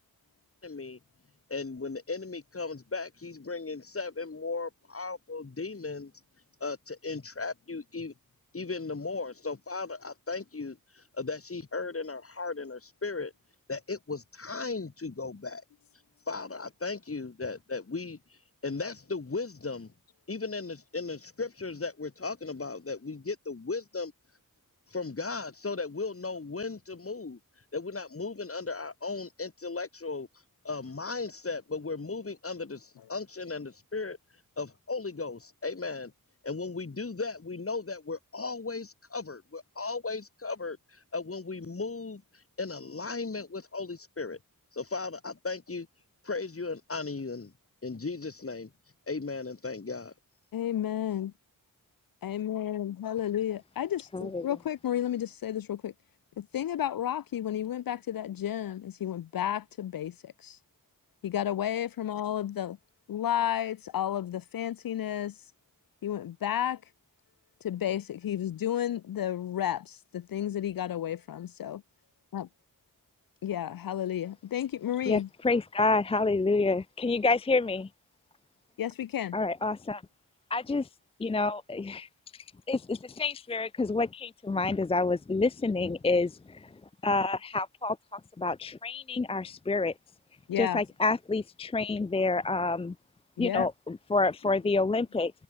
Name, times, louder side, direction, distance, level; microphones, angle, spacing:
voice 1, 0.6-1.0 1.5-6.1 6.6-8.1 8.5-13.3 13.7-15.6 16.3-19.9 20.3-24.1 24.9-27.4 27.7-30.3 30.6-34.2 34.6-36.1 36.4-44.4 44.7-45.9 46.2-47.5 47.8-48.7 49.1-50.1, left 4 dB, 40° left, 3.6 m, -36 dB
voice 2, 50.5-51.3 52.2-55.9 56.4-60.6 61.2-62.8 63.1-65.5 66.0-66.8 67.6-71.8 72.3-72.5 73.4-75.3 78.8-79.4 90.5-90.8 93.4-93.7, left 11 dB, 75° left, 0.6 m, -32 dB
voice 3, 54.1-54.5 75.1-77.9 79.3-80.0 80.5-80.9 81.2-86.7 87.0-89.9 90.6-92.9 93.4-95.3, left 3 dB, 15° left, 0.4 m, -28 dB
wide cardioid pair, 75°, 35 cm